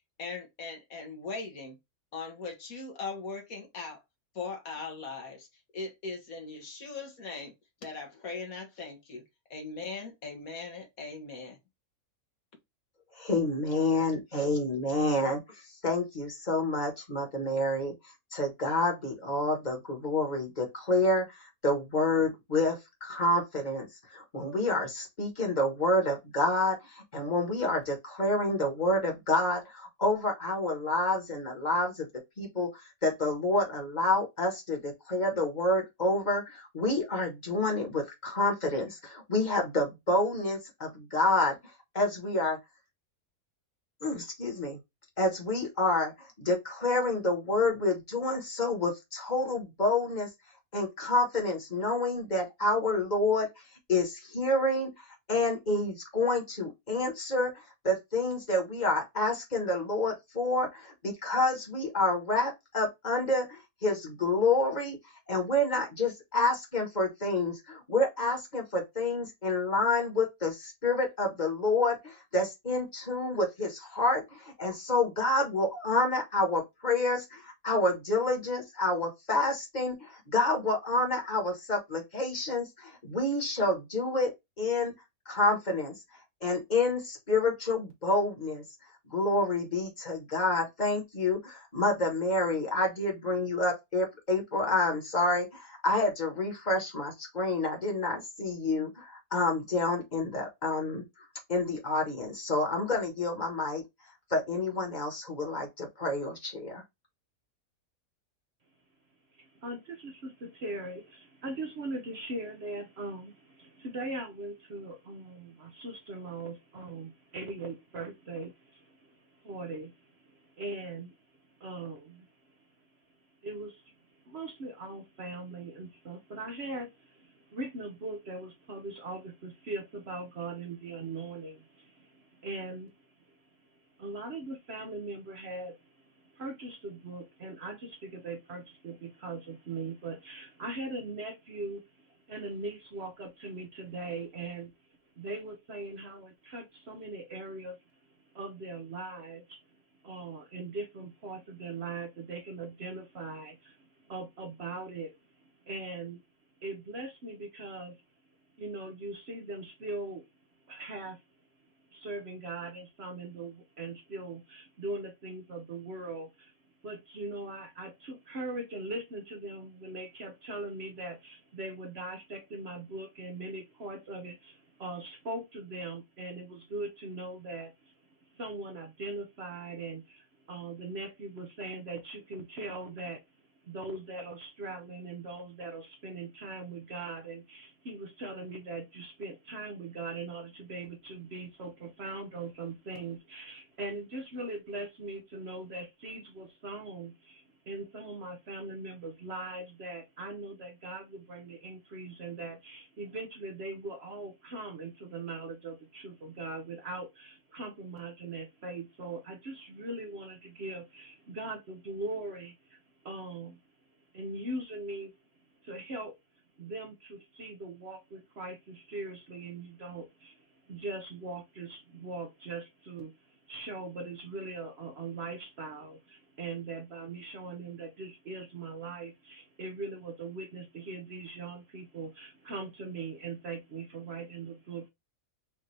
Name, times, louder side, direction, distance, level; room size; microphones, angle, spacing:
voice 1, 0.2-1.8 2.1-4.0 4.3-5.5 5.7-7.5 7.8-9.2 9.5-11.6, left 4 dB, 75° left, 1.8 m, -39 dB
voice 2, 13.2-15.4 15.8-17.9 18.3-32.1 32.4-41.6 41.9-42.6 44.0-44.8 45.2-46.1 46.4-50.3 50.7-53.5 53.9-54.9 55.3-65.0 65.3-84.3 84.6-84.9 85.2-85.9 86.4-88.6 89.1-101.0 101.5-103.8 104.3-106.8, left 2 dB, 30° left, 1.5 m, -28 dB
voice 3, 109.3-121.2 121.6-122.5 123.4-132.9 133.3-133.4 133.7-144.7 145.2-147.8 148.3-149.8 150.0-155.1 155.6-156.2 156.6-158.0 158.6-160.2 160.7-161.2 161.9-166.5 166.8-177.9 178.3-183.2 183.6-213.6 214.1-215.1 215.6-216.2 216.6-234.9, right 2 dB, 50° right, 1.0 m, -40 dB
5.1 x 2.7 x 3.3 m
omnidirectional pair, 1.5 m